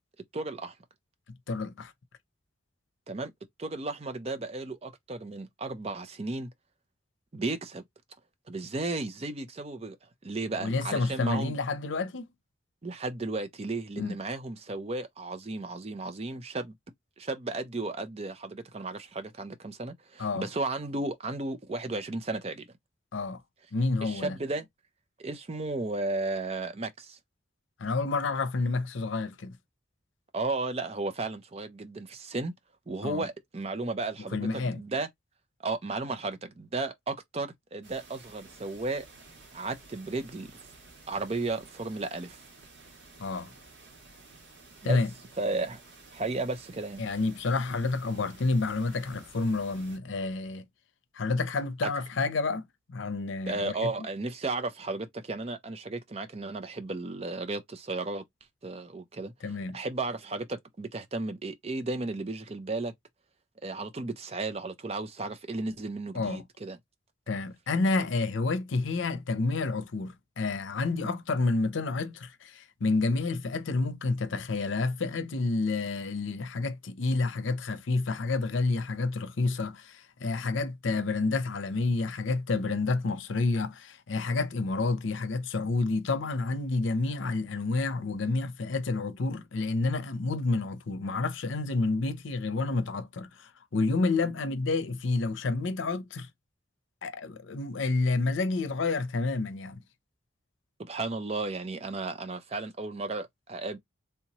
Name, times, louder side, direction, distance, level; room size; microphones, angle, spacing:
voice 1, 0.3-0.7 3.1-3.3 3.6-6.5 7.3-7.8 8.5-10.0 10.2-11.5 12.8-16.7 17.2-22.6 24.0-24.7 25.2-27.2 30.3-32.5 32.9-35.1 35.6-39.1 39.5-40.5 41.1-42.4 44.8-45.0 45.4-45.8 46.1-47.0 51.8-51.9 53.5-58.2 58.6-59.3 59.7-62.9 63.6-66.8 100.8-103.8, right 3 dB, 30° right, 0.5 m, -34 dB
voice 2, 1.5-1.9 10.6-12.3 14.0-14.1 20.2-20.5 23.1-23.4 23.7-24.3 27.8-29.5 33.0-33.3 34.3-34.8 43.2-43.5 44.8-45.1 47.0-50.6 51.1-52.6 52.9-53.9 59.4-59.8 66.1-66.4 67.3-96.3 97.0-99.8, left 3 dB, 85° left, 0.6 m, -29 dB
sound 1, 37.8-50.0, right 3 dB, 75° right, 1.5 m, -53 dB
3.4 x 2.9 x 2.9 m
head